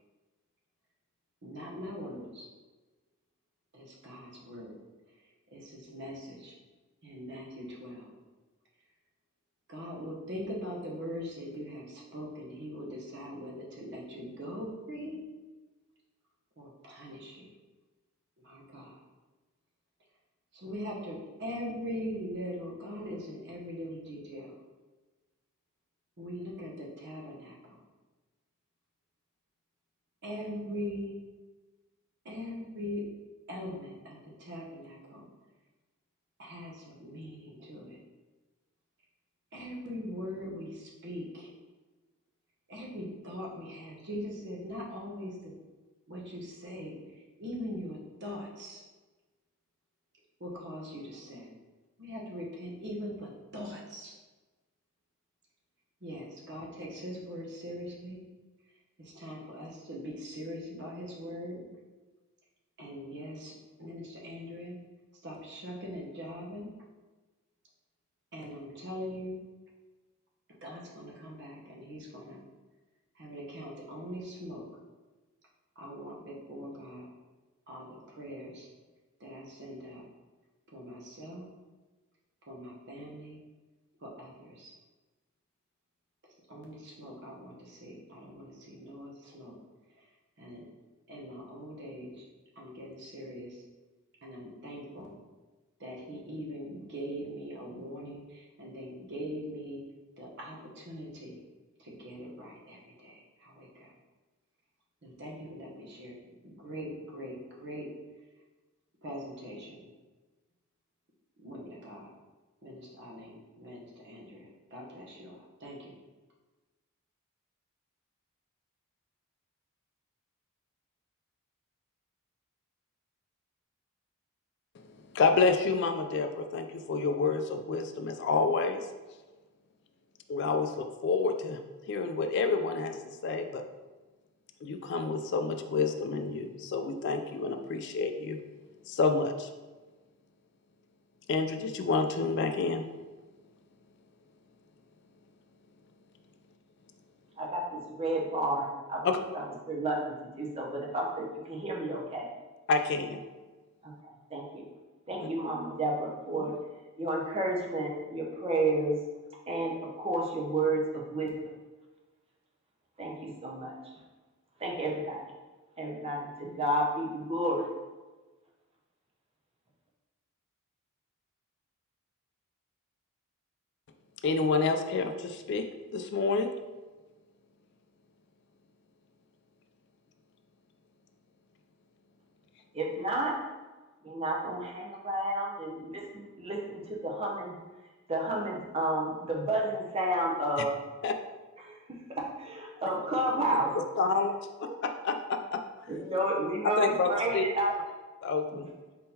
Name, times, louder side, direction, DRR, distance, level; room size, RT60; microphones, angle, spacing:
voice 1, 1.4-2.5 3.7-4.7 5.5-6.5 7.0-8.1 9.7-15.2 16.6-17.5 18.4-19.0 20.5-24.5 26.2-27.8 30.2-31.2 32.2-33.0 33.5-35.2 36.4-38.0 39.5-41.5 42.7-45.5 46.1-46.9 47.4-48.9 50.4-51.5 52.0-54.1 56.0-58.2 59.0-61.7 62.8-63.5 63.8-64.7 65.2-66.7 68.3-69.4 70.6-72.4 73.2-74.6 75.8-77.1 77.7-78.7 79.2-80.0 80.7-81.5 82.5-83.4 84.0-84.7 86.5-89.5 90.4-90.6 91.1-92.2 92.6-93.6 94.2-95.1 95.8-99.8 100.2-101.4 101.8-103.9 105.0-106.1 106.4-107.9 109.0-109.9 111.4-112.1 112.6-115.9, equal, 55° right, -2 dB, 0.9 m, -41 dB
voice 2, 125.1-128.8 130.3-131.6 131.9-133.0 133.2-133.6 134.6-138.4 138.9-139.5 141.3-142.8 149.0-149.2 152.7-153.2 156.4-156.5 174.2-175.6 175.9-176.5 191.0-191.1 194.0-194.4 194.8-195.6 196.8-197.4 198.2-198.7, left 4 dB, 55° left, 6 dB, 0.3 m, -28 dB
voice 3, 147.4-149.1 149.3-152.3 153.8-153.9 154.3-154.6 155.1-156.5 157.0-159.0 159.5-161.5 163.0-163.7 164.6-165.2 165.8-167.6 182.7-183.3 184.0-187.6 188.1-190.7 191.6-191.8 192.2-193.7 194.6-194.8 195.9-197.7 198.5-198.6, right 1 dB, 25° right, -1 dB, 0.7 m, -31 dB
4.2 x 3.7 x 2.8 m, 1.2 s
head